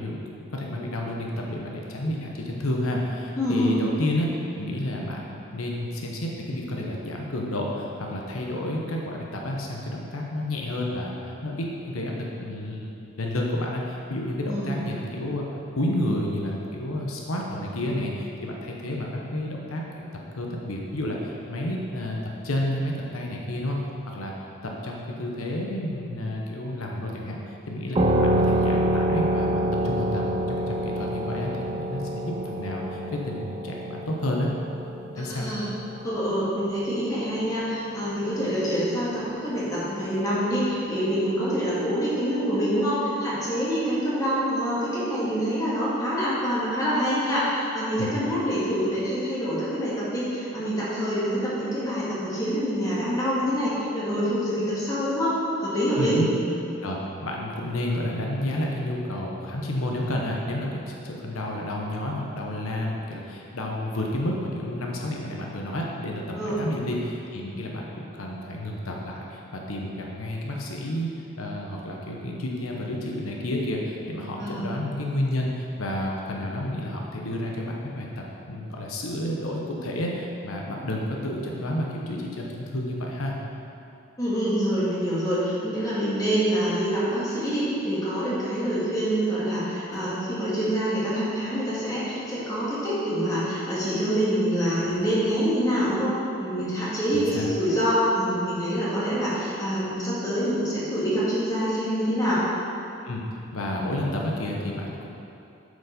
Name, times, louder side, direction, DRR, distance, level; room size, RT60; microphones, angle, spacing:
voice 1, 0.0-12.9 13.2-15.4 15.7-20.0 20.4-22.2 22.4-23.8 24.1-24.3 24.6-34.5 35.1-35.5 47.9-48.1 56.0-56.3 56.8-83.3 97.1-97.5 103.0-103.2 103.5-105.1, left 1 dB, 90° left, -1 dB, 0.9 m, -30 dB
voice 2, 3.4-3.8 14.5-14.7 35.2-35.7 36.0-56.2 66.4-66.6 74.4-74.7 84.2-102.4, equal, 15° left, -9 dB, 2.0 m, -26 dB
sound 1, 28.0-37.2, right 1 dB, 25° right, 0.4 m, -27 dB
7.8 x 5.2 x 5.2 m, 2.7 s
head